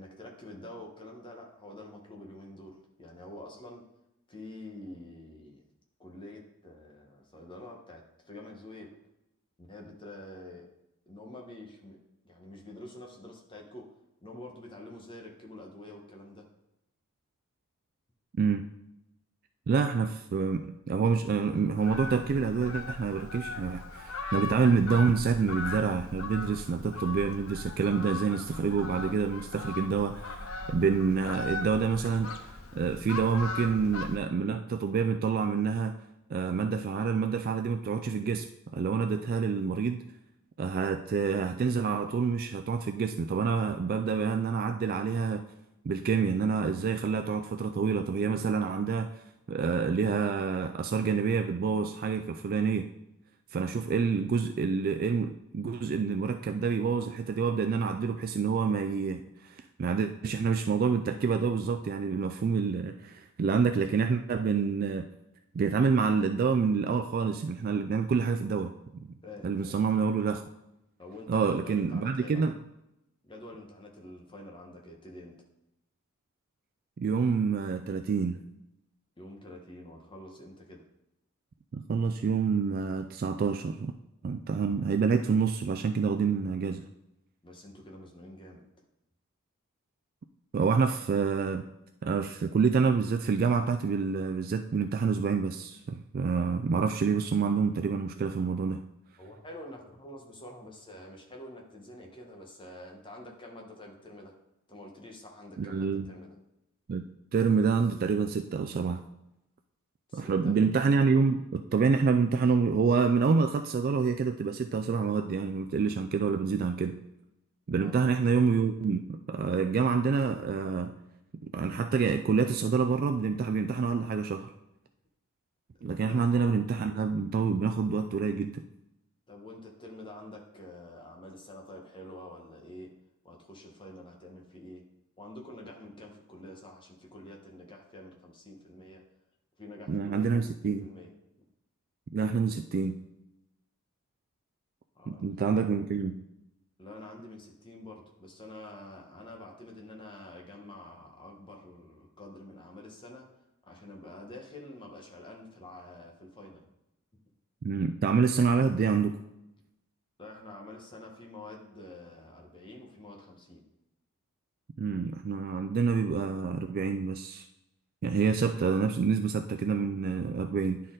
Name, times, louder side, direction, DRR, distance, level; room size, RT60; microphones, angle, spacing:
voice 1, 0.0-3.8 4.3-5.6 6.0-8.9 9.6-10.6 11.1-12.0 12.2-13.9 14.2-16.4 69.2-69.8 71.0-72.4 73.2-75.4 79.2-80.8 87.4-88.6 99.2-104.3 104.7-106.3 110.1-110.6 117.8-117.9 126.1-126.2 129.3-132.9 133.2-134.8 135.2-139.0 139.6-140.3 140.6-141.1 144.9-145.2 146.8-153.3 153.7-156.6 160.2-163.6, left 1 dB, 25° left, 1 dB, 1.1 m, -47 dB
voice 2, 19.7-32.3 32.7-36.0 36.3-40.0 40.6-45.4 45.8-49.1 49.5-52.9 53.5-65.1 65.5-69.1 69.4-70.4 71.3-72.5 77.0-78.4 81.7-83.9 84.2-86.8 90.5-91.6 92.0-98.8 105.6-106.1 106.9-107.0 107.3-109.0 110.1-117.0 117.7-120.9 121.4-124.5 125.8-128.6 139.9-140.9 142.1-143.0 145.1-146.2 157.6-159.2 164.8-167.4 168.0-170.8, right 5 dB, 45° right, 6 dB, 0.3 m, -27 dB
Fowl, 21.8-34.2, left 3 dB, 75° left, 0.8 m, -39 dB
10.5 x 4.2 x 3.8 m, 0.86 s
head